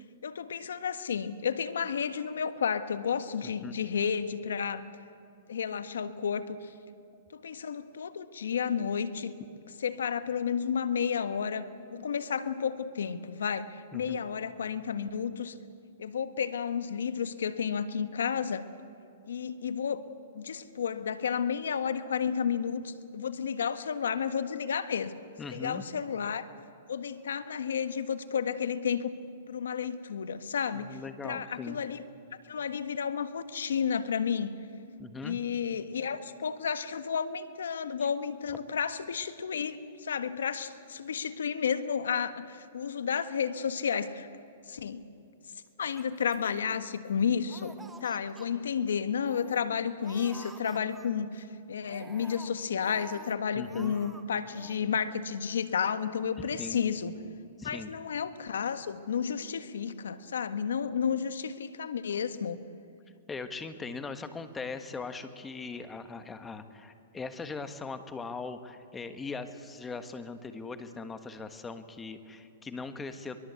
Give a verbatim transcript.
Eu tô pensando assim, eu tenho uma rede no meu quarto, eu gosto de, uhum. de rede para relaxar o corpo. Tô pensando todo dia à noite, separar pelo menos uma meia hora, vou começar com pouco tempo, vai, uhum. meia hora, quarenta minutos, eu vou pegar uns livros que eu tenho aqui em casa e, e vou dispor daquela meia hora e quarenta minutos, vou desligar o celular, mas vou desligar mesmo, desligar uhum. o celular, vou deitar na rede e vou dispor daquele tempo para uma leitura, sabe? Legal, pra aquilo ali, aquilo ali virar uma rotina para mim. Uhum. E, e aos poucos acho que eu vou aumentando, vou aumentando para substituir, sabe? Para substituir mesmo a, o uso das redes sociais. Sim, se eu ainda trabalhasse com isso, tá, eu vou entender. Não, eu trabalho com isso, eu trabalho com é, mídias sociais, eu trabalho uhum. com parte de marketing digital, então eu preciso. Sim. Mas Sim. não é o caso, não justifica, sabe? Não, não justifica mesmo. É, eu te entendo. Não, isso acontece. Eu acho que a, a, a, essa geração atual é, e as gerações anteriores, né, a nossa geração que, que não cresceu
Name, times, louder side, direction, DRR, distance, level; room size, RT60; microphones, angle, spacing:
voice 1, 0.2-4.9 5.5-6.7 7.3-9.3 9.8-15.5 16.0-18.6 19.3-20.0 20.3-25.1 25.5-26.4 26.9-29.1 29.5-30.9 31.2-32.0 32.5-34.5 35.2-44.3 44.7-45.1 45.8-47.7 48.0-57.2 57.6-62.6, left 7 dB, 90° left, 11 dB, 1.4 m, -32 dB
voice 2, 3.4-3.8 13.9-14.3 25.4-25.8 30.8-31.8 35.0-35.4 53.5-54.0 56.4-56.8 57.6-57.9 63.3-73.4, left 4 dB, 10° left, 9 dB, 1.4 m, -40 dB
Laughter, 45.8-47.2 47.5-48.5 48.9-49.0 49.2-49.6 50.0-51.4 51.8-53.3 53.6-54.2 54.5-54.8, right 4 dB, 10° right, 1.5 m, -50 dB
23.0 x 22.5 x 8.3 m, 2.6 s
hypercardioid pair, 155°, 0 cm